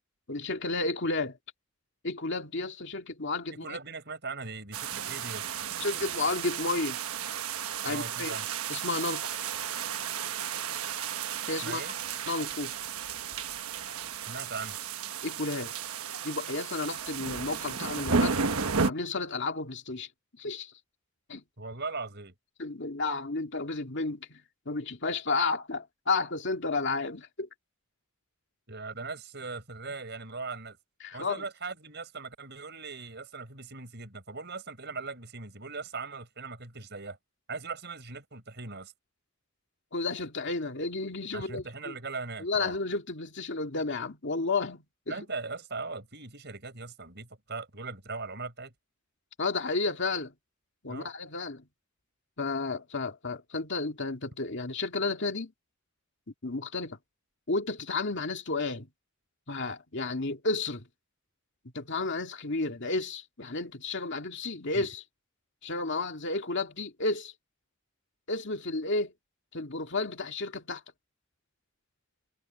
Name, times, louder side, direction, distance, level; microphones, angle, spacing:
voice 1, 0.3-1.4 2.0-3.8 5.8-7.0 7.8-8.3 8.7-9.3 11.5-11.8 12.3-12.7 15.2-15.7 16.2-18.4 18.8-20.1 20.4-20.7 21.3-21.4 22.6-24.4 24.7-27.5 31.0-31.4 39.9-41.9 42.4-45.2 49.4-50.3 50.8-51.7 52.4-55.5 56.4-57.0 57.5-58.9 59.5-60.8 61.7-65.0 65.6-67.3 68.3-69.1 69.5-70.8, left 3 dB, 55° left, 2.4 m, -32 dB
voice 2, 3.5-5.5 7.9-8.4 11.6-11.9 14.2-14.8 21.6-22.3 28.7-30.8 31.1-37.2 37.5-38.9 41.3-42.8 45.1-48.7 50.9-51.1 64.7-64.9, right 4 dB, 50° right, 6.8 m, -39 dB
sound 1, 4.7-18.9, right 6 dB, 85° right, 1.2 m, -33 dB
head